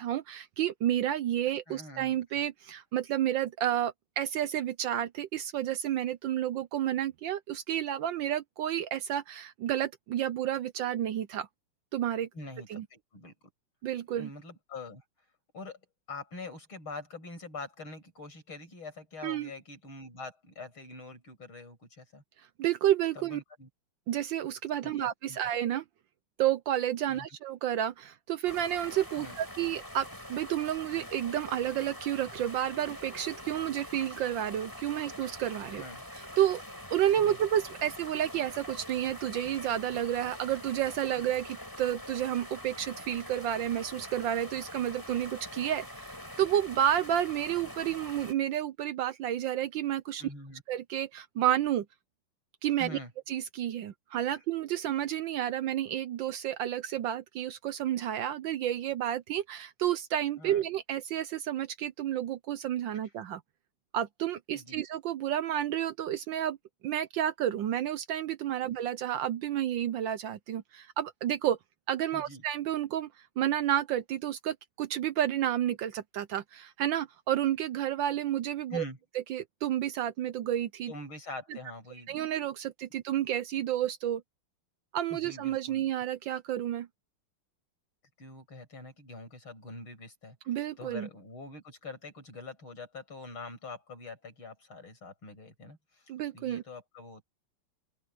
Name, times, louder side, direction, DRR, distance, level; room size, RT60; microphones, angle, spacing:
voice 1, 0.0-11.5 11.9-12.3 12.7-12.8 13.8-14.3 19.2-19.5 22.6-23.4 24.1-25.8 26.4-35.8 36.1-36.6 36.9-50.2 50.7-51.9 52.6-53.0 53.3-63.4 63.9-66.6 66.8-71.6 71.9-78.8 79.3-80.9 81.5-81.6 82.1-84.2 84.9-86.9 90.5-91.1 96.1-96.6, right 11 dB, 70° right, 1.2 m, -31 dB
voice 2, 1.7-2.4 12.3-13.3 14.1-15.0 15.5-15.8 16.1-22.2 23.1-23.7 24.8-25.5 27.1-27.3 29.2-29.3 35.7-36.0 37.1-37.4 50.2-50.6 52.8-53.1 60.4-60.6 64.5-64.8 72.1-72.4 78.7-79.0 80.9-82.2 85.1-85.9 88.2-90.4 90.8-96.0 96.3-97.3, left 2 dB, 70° left, 8.4 m, -44 dB
sound 1, 28.5-48.3, left 1 dB, 10° left, 6.0 m, -44 dB
open air
omnidirectional pair, 2.4 m